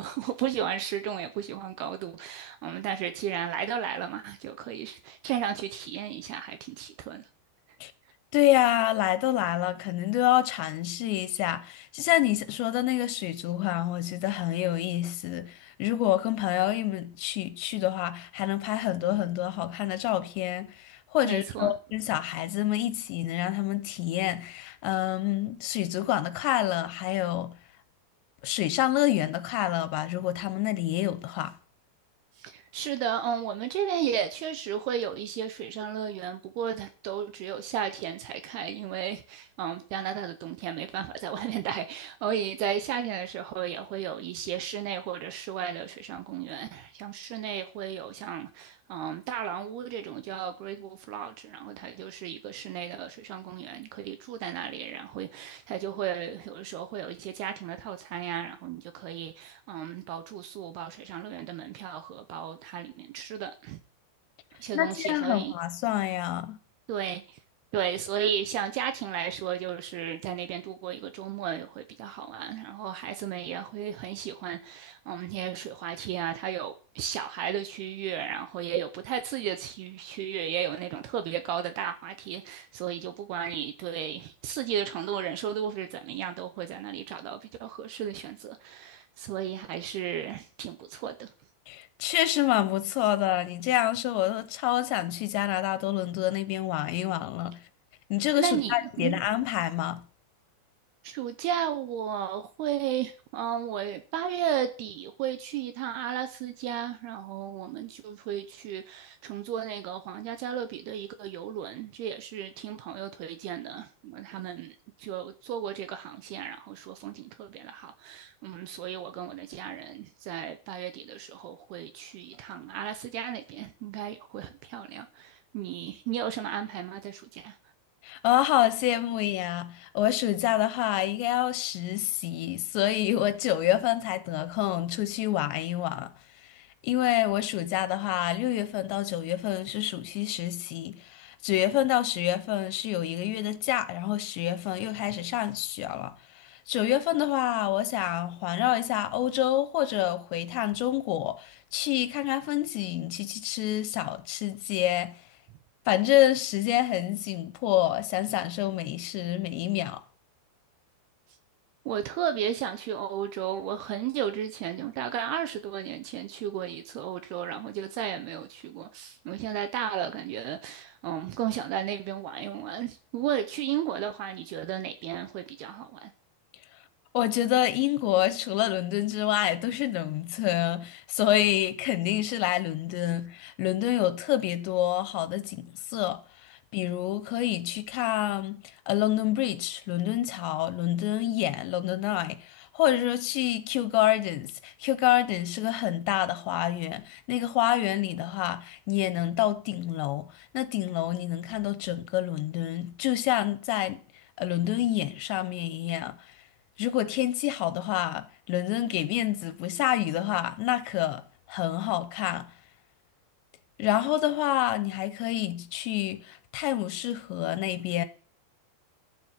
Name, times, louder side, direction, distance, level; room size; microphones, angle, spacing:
voice 1, 0.0-7.3 21.2-21.7 32.4-63.8 64.6-65.5 66.9-67.4 67.7-91.3 98.4-99.2 101.0-127.6 161.9-176.1, right 10 dB, 80° right, 2.6 m, -34 dB
voice 2, 8.3-27.6 28.4-31.6 64.7-66.6 91.7-97.6 98.1-100.0 128.0-136.1 136.8-155.2 155.9-160.0 177.1-204.0 204.4-206.2 206.8-211.2 211.5-212.5 213.8-218.1, left 15 dB, 85° left, 3.1 m, -27 dB
12.0 x 7.3 x 7.2 m
omnidirectional pair, 5.0 m